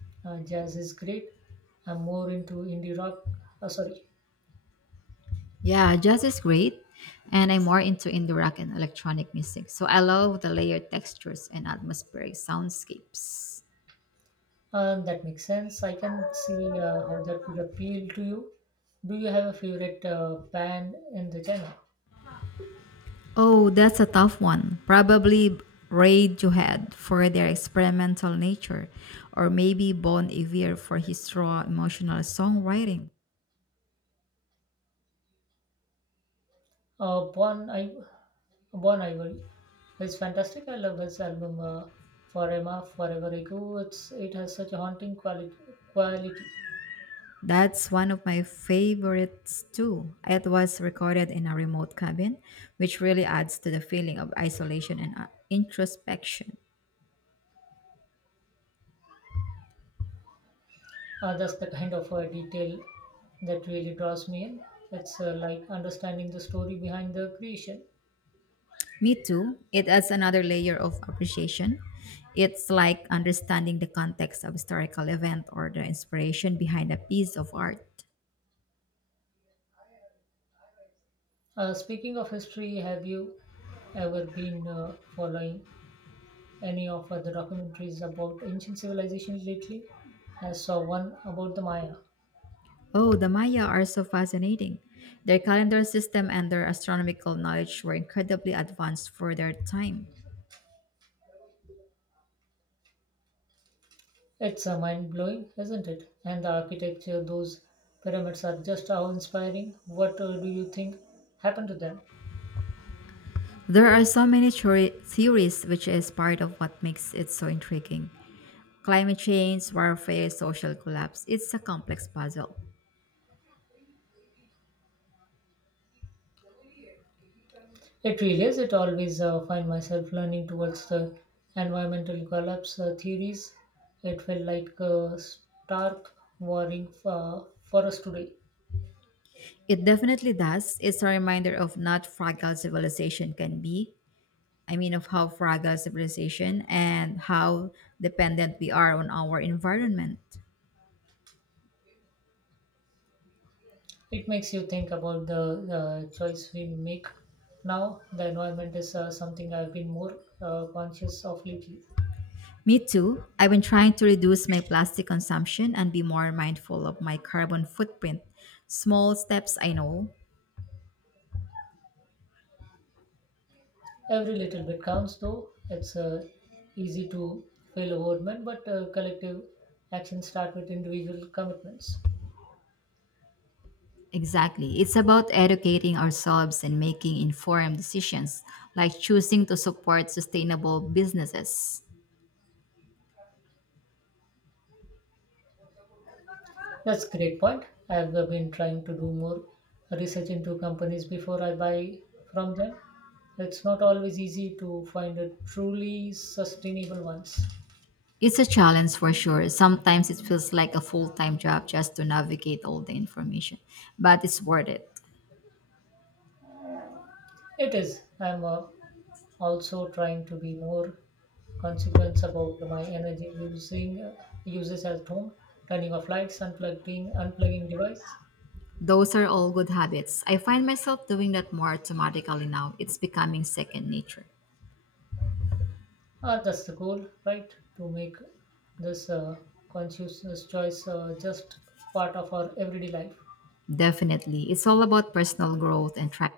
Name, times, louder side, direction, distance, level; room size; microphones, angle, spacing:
voice 1, 0.2-1.2 1.9-3.1 3.6-3.9 14.7-18.4 19.0-21.8 22.6-22.7 37.0-38.2 38.7-39.4 40.0-41.9 42.3-45.5 45.9-46.5 61.2-62.8 63.4-67.8 80.8-80.9 81.6-83.3 83.7-85.6 86.6-89.8 90.4-92.0 101.3-101.5 104.4-106.0 106.2-107.6 108.0-112.0 123.9-124.0 126.4-126.9 127.5-131.1 131.5-133.5 134.0-135.3 135.7-135.9 136.4-137.4 137.7-138.3 139.3-139.4 154.1-157.1 157.6-161.8 174.1-176.2 176.8-177.4 177.7-179.4 179.9-182.0 193.2-193.3 195.8-196.2 196.7-199.4 199.9-202.0 202.3-202.8 203.4-207.6 216.4-217.0 217.6-218.7 219.4-220.9 221.6-225.3 225.7-228.1 228.7-228.8 235.2-235.3 236.2-237.4 237.8-238.3 238.8-239.4 239.7-241.4 241.9-243.1, right 1 dB, 20° right, 5.9 m, -32 dB
voice 2, 5.6-6.7 7.0-12.7 16.0-17.5 22.3-22.5 23.4-25.6 25.9-33.1 46.6-49.3 49.7-56.4 59.3-59.5 60.9-61.2 68.9-71.8 72.0-77.8 92.9-100.1 112.5-112.7 113.3-118.1 118.8-122.5 139.4-143.9 144.7-147.7 148.0-150.2 162.0-162.1 162.7-168.2 168.7-170.1 171.3-171.7 173.8-173.9 182.0-182.1 184.1-191.5 196.3-196.8 207.4-207.5 208.2-214.8 216.9-217.0 221.9-222.0 228.8-234.0 235.2-235.7 243.7-246.3, left 4 dB, 75° left, 0.7 m, -25 dB
19.5 x 10.0 x 4.8 m
head